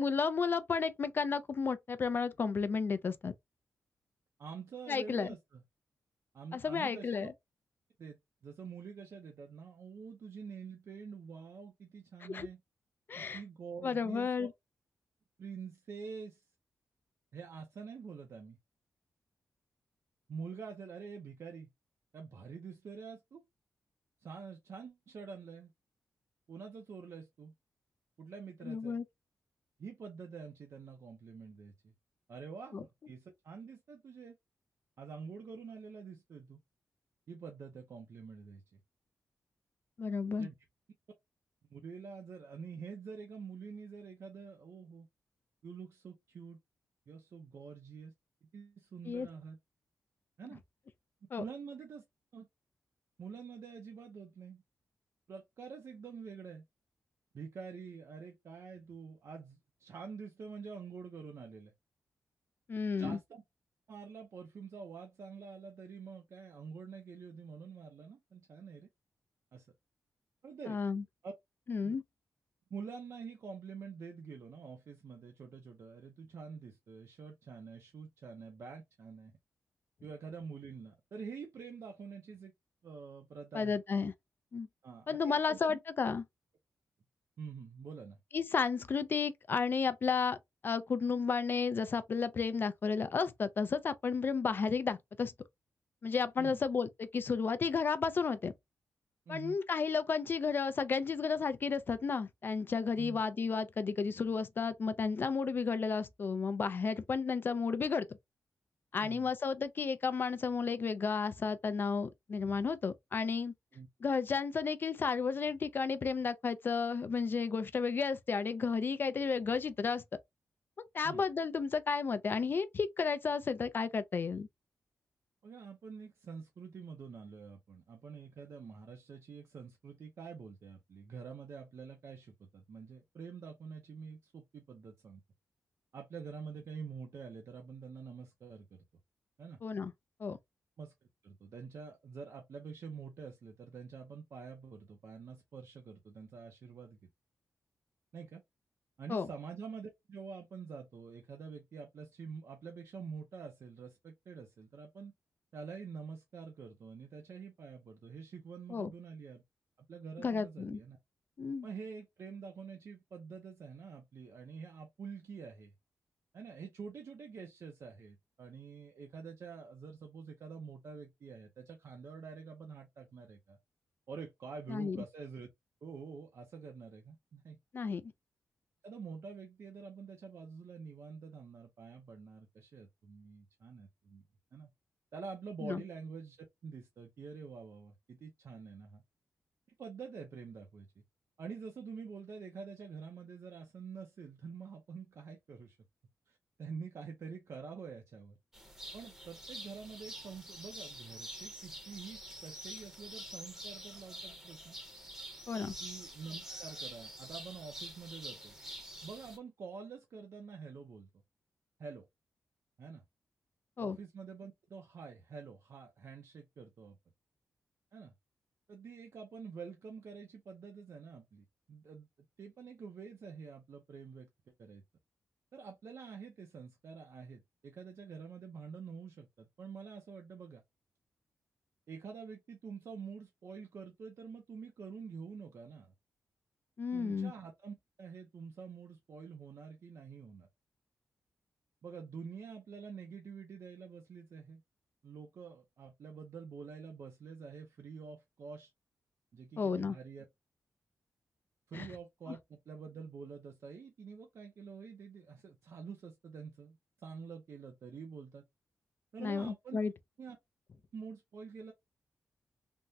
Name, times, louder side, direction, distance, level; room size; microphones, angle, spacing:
voice 1, 0.0-3.3 4.9-5.3 6.5-7.3 12.3-12.5 13.1-13.4 13.8-14.5 28.6-29.0 32.7-32.8 40.0-40.5 49.1-49.3 51.3-51.4 62.7-63.2 70.7-71.0 71.7-72.0 83.5-84.1 84.5-84.7 85.1-86.2 88.3-90.4 90.6-95.3 96.0-98.5 99.3-108.1 108.9-113.5 114.0-120.0 120.9-124.5 139.6-139.9 140.2-140.4 149.1-149.3 158.7-158.9 160.2-160.8 161.4-161.7 174.7-175.0 177.7-178.1 185.6-185.8 205.5-205.7 213.8-214.0 236.8-237.3 249.6-250.0 251.7-251.9 259.2-259.9, left 5 dB, 40° left, 0.4 m, -33 dB
voice 2, 4.4-5.6 6.3-7.3 8.0-12.6 13.1-14.5 15.4-16.4 17.3-18.6 20.3-21.7 22.1-23.4 24.2-25.7 26.5-27.5 28.2-29.0 29.8-31.9 32.3-34.4 35.0-36.6 37.3-38.8 40.4-40.5 41.7-45.1 45.6-46.6 47.1-48.1 48.4-49.6 50.4-50.6 51.4-52.0 52.3-52.5 53.2-54.6 55.3-56.6 57.3-61.7 63.0-63.4 63.9-68.9 69.5-69.7 70.4-70.8 71.2-71.3 71.8-71.9 72.7-79.4 80.0-82.5 82.8-83.7 84.8-85.8 87.4-88.2 96.4-96.6 99.3-99.6 103.0-103.2 109.0-109.3 113.7-113.9 121.0-121.2 125.4-135.2 135.9-138.8 139.4-139.6 140.8-140.9 141.2-147.0 148.1-148.4 149.0-155.1 155.5-159.4 159.9-161.0 161.6-165.7 166.3-173.6 174.1-175.5 175.8-177.6 178.8-184.2 184.5-184.7 185.1-189.0 189.8-191.0 191.4-195.8 196.3-198.4 198.9-204.8 205.8-208.5 209.0-211.1 211.8-212.1 212.8-213.0 213.8-217.0 217.9-218.1 218.7-222.1 222.4-224.3 224.6-224.8 225.5-230.6 231.9-235.9 236.9-240.5 241.8-244.6 245.0-248.7 249.3-250.3 251.7-258.4 259.1-259.8 260.2-260.4 260.9-261.7, right 5 dB, 60° right, 0.5 m, -47 dB
sound 1, 198.5-209.4, right 1 dB, 5° right, 0.8 m, -47 dB
3.4 x 2.1 x 2.7 m
wide cardioid pair, 145°, 5 cm